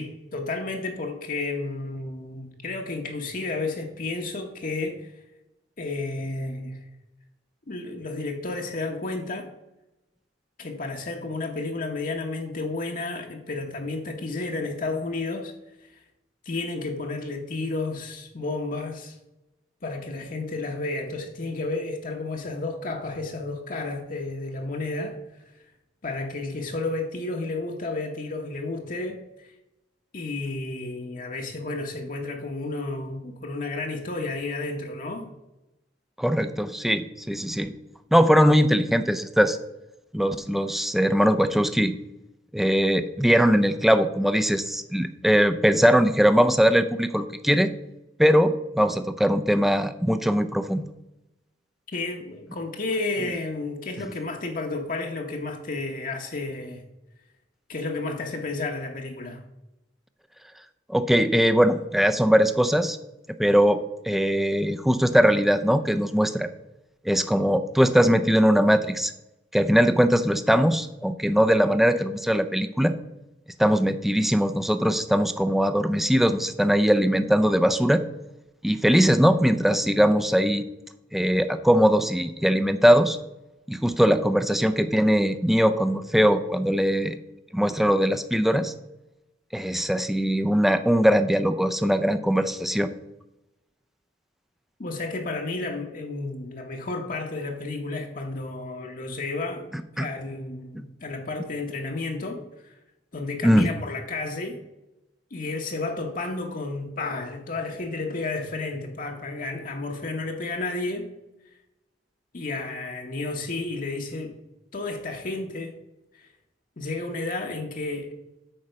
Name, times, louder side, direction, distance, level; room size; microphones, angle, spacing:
voice 1, 0.0-5.1 5.8-6.8 7.7-9.5 10.6-15.5 15.8-16.0 16.4-19.2 19.8-25.2 26.0-29.5 30.1-35.3 51.9-56.8 57.7-59.4 94.8-99.7 99.9-102.8 103.1-104.6 105.3-111.1 112.3-114.4 114.7-115.8 116.1-116.3 116.8-118.1, left 3 dB, 45° left, 0.9 m, -32 dB
voice 2, 36.2-37.7 38.1-39.6 40.1-42.0 42.5-47.7 48.2-50.8 60.9-63.0 63.4-66.5 67.0-69.1 69.5-72.9 73.6-78.0 78.6-80.6 81.1-83.2 83.7-87.2 87.5-88.7 89.5-92.9 100.0-100.1 103.4-103.7, equal, ahead, 0.4 m, -21 dB
8.9 x 4.2 x 6.5 m
head